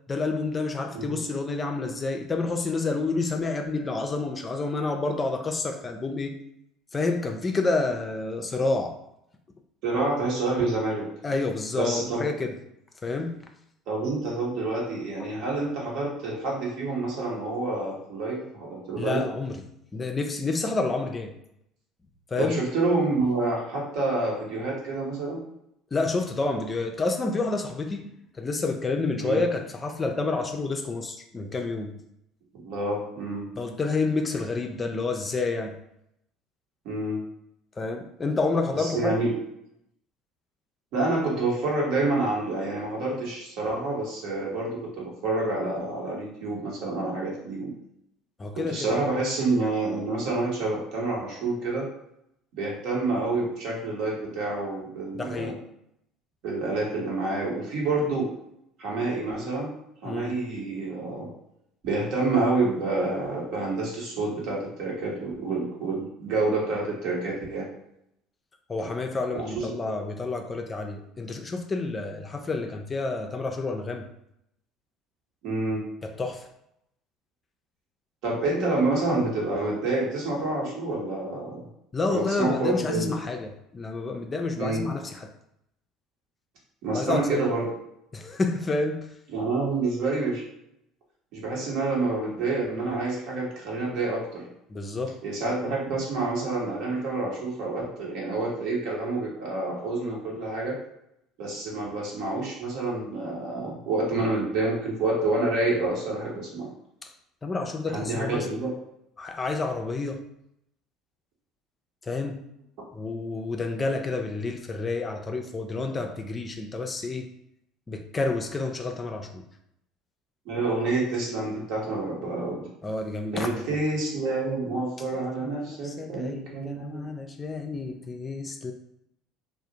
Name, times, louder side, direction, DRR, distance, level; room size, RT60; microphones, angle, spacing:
voice 1, 0.1-6.3 6.9-9.0 11.2-12.5 13.0-13.4 15.2-15.3 19.0-19.6 19.9-21.3 22.3-22.6 25.9-32.0 33.6-35.8 37.8-39.1 48.4-49.0 55.1-55.7 60.0-60.4 68.7-74.1 76.0-76.5 81.9-85.3 86.9-87.4 88.1-89.1 94.7-95.2 107.0-107.1 107.4-108.5 109.2-110.2 112.0-112.4 112.9-117.3 117.9-119.4 122.8-123.6 125.4-128.7, left 3 dB, 25° left, 4 dB, 0.4 m, -29 dB
voice 2, 9.8-11.1 11.8-12.2 13.9-19.2 22.4-25.4 29.2-29.4 32.5-33.5 36.8-37.2 38.7-39.3 40.9-47.7 48.7-51.9 52.5-55.5 56.4-58.3 58.8-59.7 60.0-61.3 61.8-67.6 69.3-70.0 75.4-75.9 78.2-81.6 82.1-83.1 84.6-84.9 86.8-87.7 89.3-90.4 91.3-94.4 95.2-100.8 101.4-106.7 107.9-108.7 120.4-122.7 123.3-127.1, right 2 dB, 60° right, -3 dB, 0.9 m, -28 dB
2.4 x 2.0 x 2.8 m, 0.77 s
hypercardioid pair, 65°, 0 cm